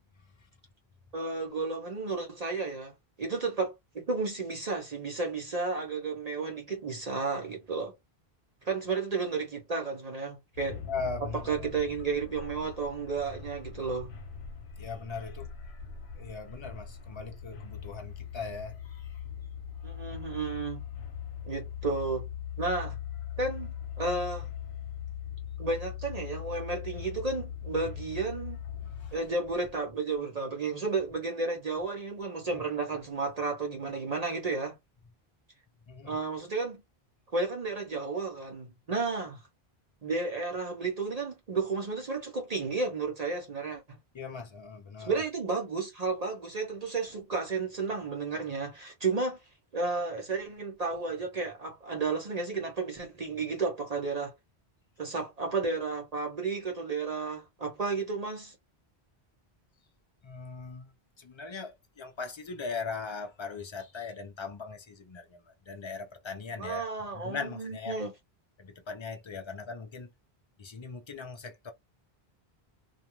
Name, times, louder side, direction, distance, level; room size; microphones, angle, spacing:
voice 1, 1.1-2.9 3.2-7.9 8.6-10.8 11.2-14.1 19.8-20.8 21.5-22.2 22.6-23.0 23.4-24.5 25.6-28.6 29.1-34.8 36.0-36.8 37.3-39.4 40.0-43.8 45.0-49.4 49.7-54.3 55.0-58.5 66.6-68.1, right 4 dB, 45° right, 0.7 m, -32 dB
sound 1, 10.5-29.2, left 8 dB, 80° left, 0.9 m, -41 dB
voice 2, 10.9-11.7 14.8-15.5 16.1-19.1 28.8-29.2 32.5-32.6 35.9-36.2 44.1-45.2 60.2-60.9 61.2-66.9 67.1-68.0 68.6-70.1 70.6-71.7, left 4 dB, 50° left, 0.3 m, -40 dB
2.4 x 2.2 x 2.9 m
omnidirectional pair, 1.1 m